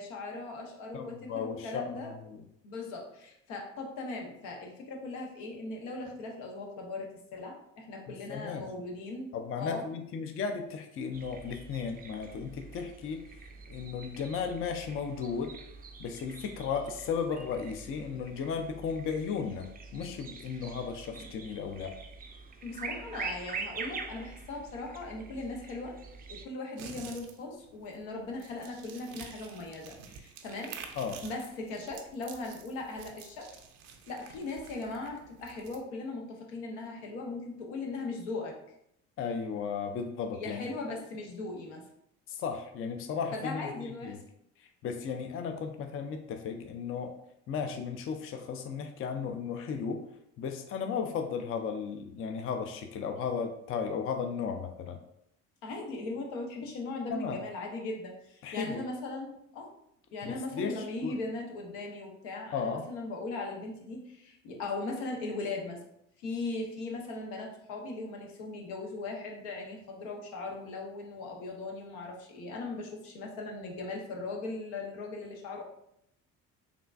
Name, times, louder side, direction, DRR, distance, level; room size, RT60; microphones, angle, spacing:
voice 1, 0.0-2.1 2.6-9.8 22.6-26.0 26.3-30.8 31.2-33.5 34.1-38.6 40.3-41.8 43.3-44.2 55.6-59.7 60.1-65.8 66.2-75.6, left 3 dB, 80° left, 1 dB, 0.8 m, -39 dB
voice 2, 0.9-2.4 8.1-8.6 9.3-13.2 13.7-15.6 16.0-21.9 31.0-31.2 39.2-40.7 42.3-44.2 44.6-47.1 47.5-50.0 50.4-55.0 57.1-57.4 58.4-58.8 60.2-61.2 62.5-62.9, left 6 dB, 35° left, 5 dB, 0.4 m, -35 dB
sound 1, 11.1-26.5, right 5 dB, 25° right, 0.4 m, -45 dB
sound 2, 26.8-35.8, right 7 dB, 80° right, 0.5 m, -49 dB
3.6 x 2.4 x 2.3 m, 0.76 s
hypercardioid pair, 60°, 37 cm